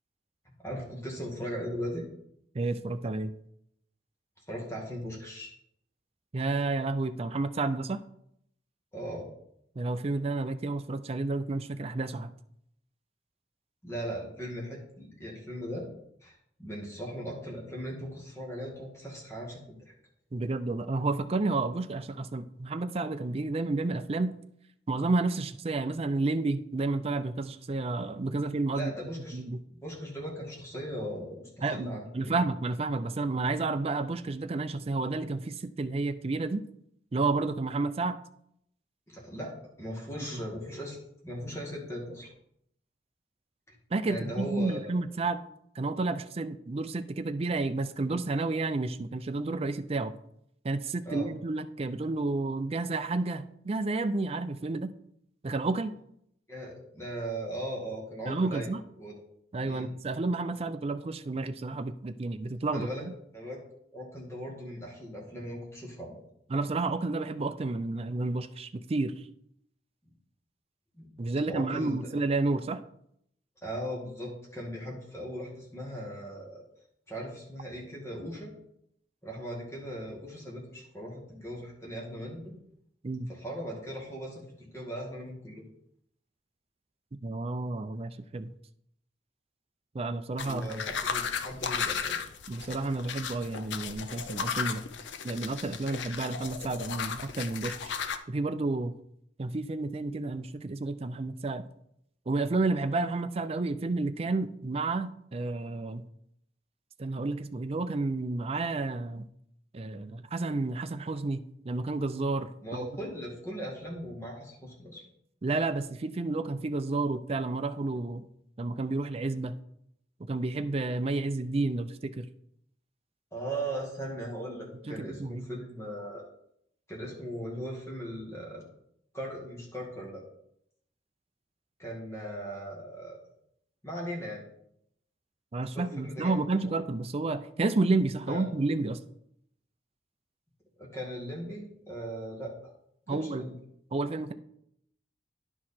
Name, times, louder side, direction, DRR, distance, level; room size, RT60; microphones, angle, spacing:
voice 1, 0.6-2.0 4.5-5.5 8.9-9.3 13.8-15.9 16.2-19.9 28.7-29.4 29.8-32.4 39.1-42.3 43.7-43.8 44.0-44.9 51.0-51.3 56.5-59.1 59.7-59.9 62.7-63.0 63.3-63.6 63.9-66.2 71.0-71.1 71.5-72.1 73.6-76.6 77.1-78.5 79.2-82.5 83.3-85.6 90.4-92.1 112.6-115.0 123.3-126.2 126.9-128.6 129.1-130.2 131.8-133.2 133.8-134.4 135.7-136.3 138.2-138.4 140.8-142.5 143.1-143.6, equal, 15° left, -2 dB, 2.1 m, -38 dB
voice 2, 2.5-3.3 6.3-8.0 9.8-12.3 20.3-24.3 24.9-28.9 29.3-29.6 31.6-36.6 37.1-38.2 40.3-40.4 43.9-45.4 45.8-50.1 50.6-54.9 55.4-55.9 58.2-58.8 59.5-63.1 66.5-69.1 71.2-72.8 83.0-83.3 87.2-88.5 89.9-90.8 92.5-94.8 95.2-97.9 98.3-99.0 99.4-101.6 102.3-106.0 107.0-109.3 109.7-112.9 115.4-118.2 118.6-119.6 120.3-122.3 124.9-125.5 135.5-139.0 143.1-143.4 143.9-144.3, right 3 dB, 35° right, 10 dB, 0.4 m, -31 dB
sound 1, 90.4-98.2, left 6 dB, 85° left, 0.5 m, -35 dB
10.5 x 4.7 x 4.3 m, 0.73 s
head